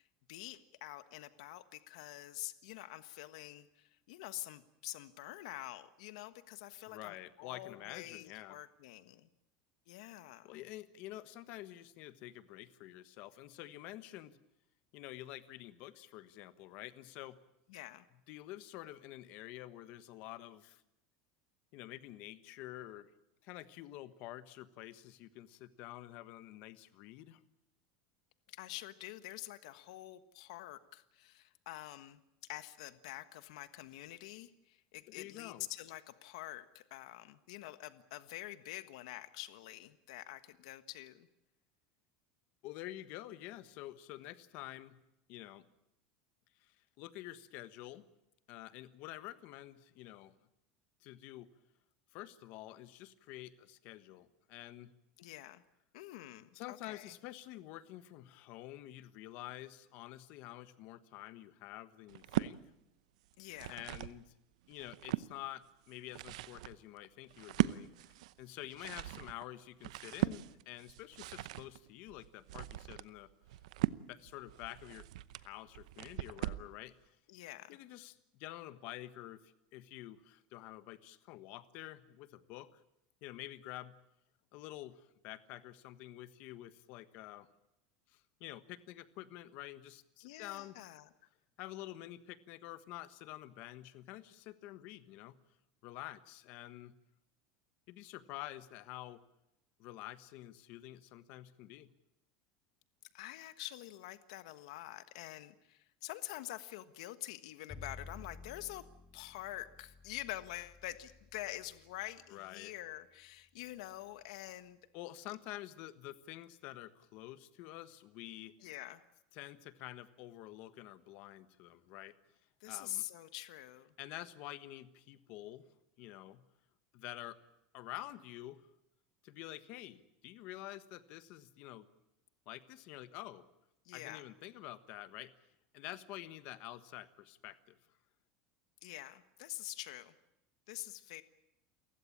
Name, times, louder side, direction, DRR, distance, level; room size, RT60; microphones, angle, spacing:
voice 1, 0.0-9.3 9.9-10.6 17.7-18.1 28.5-32.2 32.5-41.3 55.2-55.6 55.9-57.1 63.4-63.8 77.3-77.8 90.2-91.1 103.1-108.8 109.1-114.8 118.6-119.0 122.6-123.9 133.8-134.2 138.8-140.1 140.7-141.2, left 16 dB, 75° left, 12 dB, 1.4 m, -46 dB
voice 2, 6.9-8.6 10.4-14.4 14.9-17.4 18.3-20.8 21.7-23.1 23.4-27.4 35.1-35.7 42.6-45.0 45.3-45.7 46.6-46.7 47.0-48.0 48.5-50.3 51.0-51.5 52.1-54.9 56.5-62.6 63.7-64.3 64.7-73.3 74.1-75.1 75.4-76.9 77.7-82.8 83.2-83.9 84.5-87.5 88.1-90.8 91.6-95.3 95.8-96.9 97.9-99.2 99.8-101.9 112.3-112.7 114.9-118.5 119.3-122.1 122.6-123.0 124.0-125.6 126.0-126.4 126.9-127.4 127.7-128.6 129.2-131.9 132.5-133.4 133.9-135.3 135.7-137.8, left 15 dB, 45° left, 13 dB, 1.4 m, -48 dB
sound 1, 62.1-62.6 63.3-64.2 64.7-65.3 65.9-76.7, right 16 dB, 90° right, 0.8 m, -39 dB
Bowed string instrument, 107.7-113.8, left 3 dB, 15° left, 4.5 m, -54 dB
29.0 x 16.0 x 8.8 m, 0.86 s
supercardioid pair, 170°, 3 cm